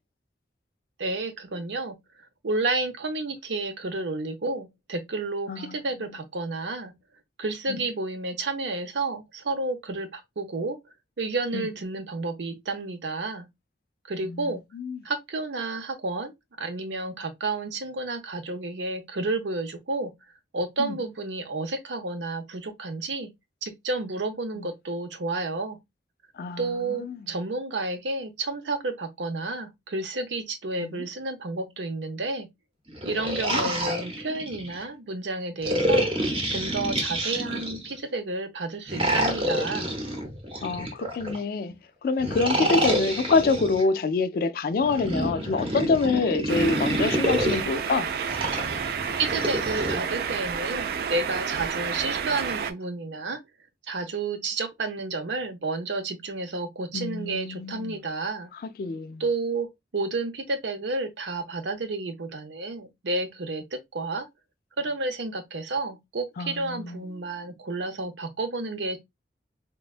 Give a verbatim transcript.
네, 그건요. 온라인 커뮤니티에 글을 올리고 댓글로 아. 피드백을 받거나 음. 글쓰기 모임에 참여해서 서로 글을 바꾸고 의견을 음. 듣는 방법이 있답니다. 그리고 음. 학교나 학원 아니면 가까운 친구나 가족에게 글을 보여주고 어떤 음. 부분이 어색하거나 부족한지 직접 물어보는 음. 것도 좋아요. 또 아. 전문가에게 첨삭을 받거나 글쓰기 지도 앱을 음. 쓰는 방법도 있는데 이런 경우에는 표현이나 문장에 대해서 좀 더 자세한 피드백을 받을 수 있답니다. 아 그렇겠네. 그러면 그런 피드백을 효과적으로 자기의 글에 반영하려면 좀 어떤 점을 제일 먼저 신경 쓰면 좋을까? 피드백을 받을 때에는 내가 자주 실수하는 부분이나 자주 지적받는 점을 먼저 집중해서 고치는 게 음. 좋답니다. 하긴. 또 모든 피드백을 다 받아들이기보다는 내 글의 뜻과 흐름을 생각해서 꼭 필요한 아. 부분만 골라서 바꿔보는 게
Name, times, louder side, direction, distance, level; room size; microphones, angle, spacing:
voice 1, 1.0-2.0 2.4-6.9 7.4-10.8 11.2-13.5 14.1-14.6 15.0-16.3 16.6-20.1 20.5-23.3 23.6-25.8 26.6-32.5 33.0-36.1 36.5-39.9 49.2-53.4 53.8-58.5 59.2-59.7 59.9-64.3 64.8-69.0, right 3 dB, 80° right, 0.7 m, -31 dB
voice 2, 5.5-5.8 7.7-7.8 11.5-11.6 14.2-15.0 20.8-20.9 24.6-24.7 26.4-27.2 30.8-31.0 33.5-33.7 40.6-41.7 42.0-48.1 56.9-57.9 58.5-59.2 66.4-67.0, left 4 dB, 55° left, 0.3 m, -26 dB
sound 1, 32.9-34.8 35.6-38.0 38.9-41.4 42.2-43.8 44.8-47.6 48.3-50.0, equal, 30° right, 0.7 m, -28 dB
sound 2, 46.5-52.7, right 6 dB, 60° right, 0.3 m, -30 dB
3.3 x 2.2 x 2.3 m
head